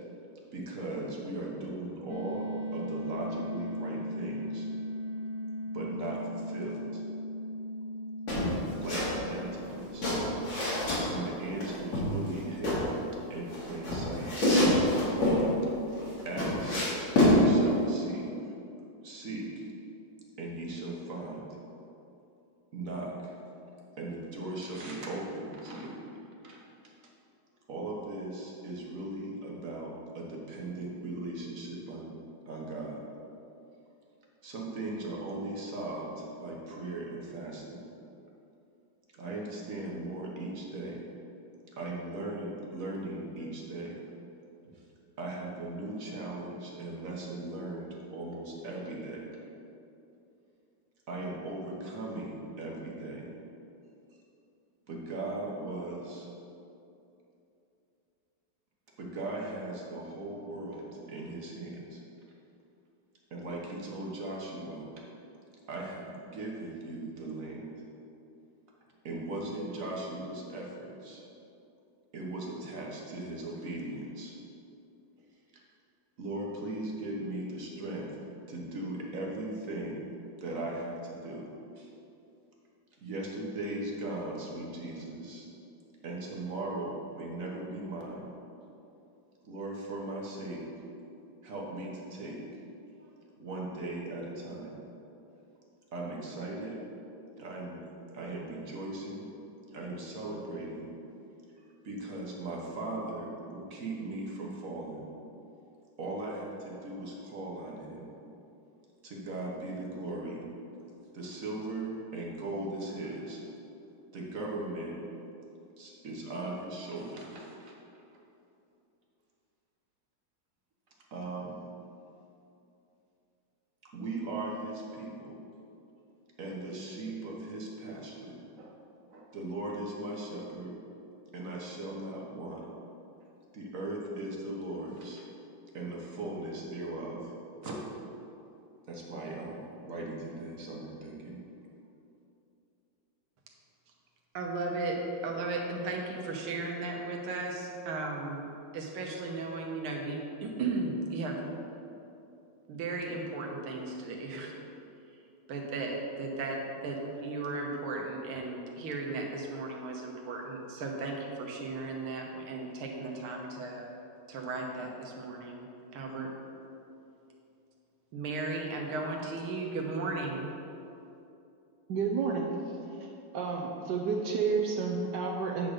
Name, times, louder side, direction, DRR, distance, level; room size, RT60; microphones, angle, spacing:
voice 1, 0.5-2.5 2.7-4.7 5.6-7.0 8.8-10.2 11.1-13.0 13.3-14.3 16.2-18.4 19.0-19.7 20.4-21.5 22.7-23.3 24.0-26.0 26.4-26.6 27.7-32.1 32.5-33.0 34.4-37.8 39.1-41.0 41.8-44.0 45.2-49.3 51.1-53.3 54.9-56.3 59.0-62.0 63.3-64.9 65.7-67.7 69.0-71.2 72.1-74.3 76.2-78.1 78.5-80.0 80.4-81.5 81.8-81.9 83.0-85.5 86.0-88.3 89.4-90.6 91.4-92.4 93.4-94.8 95.9-96.8 97.4-97.8 98.1-99.3 99.7-100.9 101.8-105.0 106.0-108.0 109.0-110.4 111.1-113.4 114.1-114.9 115.8-117.7 121.1-121.6 123.9-125.4 126.4-128.7 129.1-130.7 131.3-132.6 133.5-135.2 135.7-137.3 137.6-137.7 138.9-141.4, right 2 dB, 45° right, -2 dB, 1.3 m, -38 dB
sound 1, 2.1-12.8, equal, 90° left, 0.7 m, -39 dB
sound 2, 8.3-9.1 9.4-11.0 11.6-12.8 13.5-15.4 15.9-17.4, left 1 dB, 70° left, 2.9 m, -26 dB
voice 2, 144.3-148.4 148.7-151.4 152.7-154.6 155.5-163.9 164.3-165.6 165.9-166.3 168.1-170.5, right 3 dB, 90° right, 1 dB, 1.8 m, -35 dB
voice 3, 171.9-172.6 173.0-173.1 173.3-175.7, right 5 dB, 70° right, 0 dB, 1.1 m, -30 dB
9.0 x 3.8 x 6.4 m, 2.8 s
omnidirectional pair, 2.3 m